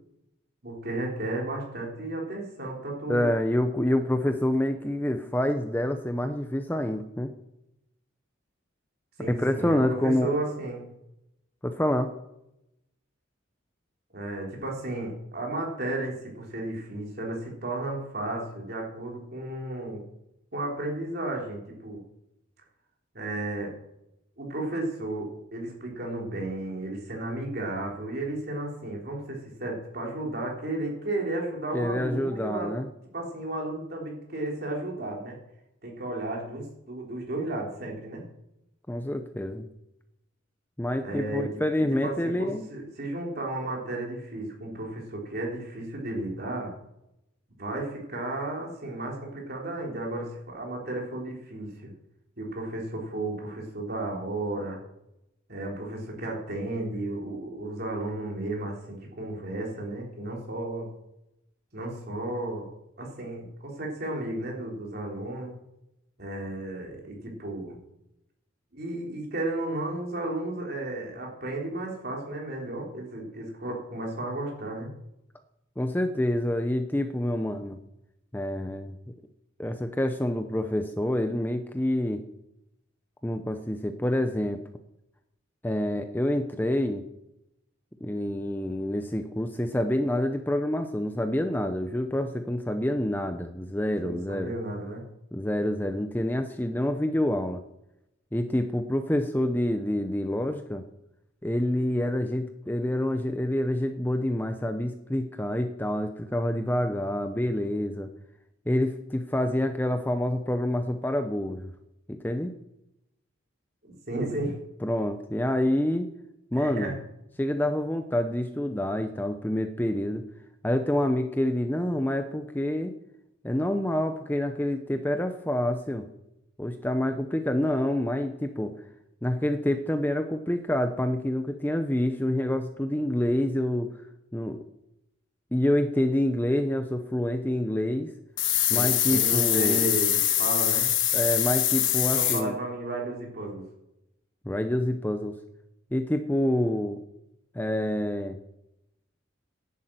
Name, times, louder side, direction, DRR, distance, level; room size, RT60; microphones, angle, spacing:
voice 1, 0.6-3.3 9.2-10.9 14.1-20.0 20.5-22.0 23.1-23.7 24.4-32.7 33.1-35.4 35.8-38.2 41.0-46.7 47.6-51.9 52.4-54.8 55.5-60.9 61.7-62.7 63.0-65.5 66.2-67.8 68.7-74.9 94.0-95.1 113.8-114.6 116.5-116.9 138.7-141.0 142.0-143.6, right 2 dB, 50° right, -1 dB, 3.6 m, -33 dB
voice 2, 3.1-7.3 9.2-10.3 11.6-12.1 31.7-32.9 38.9-39.7 40.8-42.7 75.8-77.8 78.3-78.9 79.6-82.2 83.2-84.6 85.6-87.0 88.0-94.5 95.3-97.6 98.3-100.8 101.4-108.1 108.7-111.7 112.1-112.5 114.8-116.1 116.5-116.9 117.4-120.2 120.6-122.9 123.4-126.1 126.6-128.7 129.2-133.9 134.3-134.6 135.5-138.1 138.7-139.8 141.1-142.5 144.5-145.4 145.9-147.0 147.5-148.4, left 1 dB, 10° left, 8 dB, 0.6 m, -27 dB
sound 1, 138.4-142.4, left 11 dB, 65° left, 1.4 m, -24 dB
11.0 x 8.4 x 7.7 m, 0.85 s
head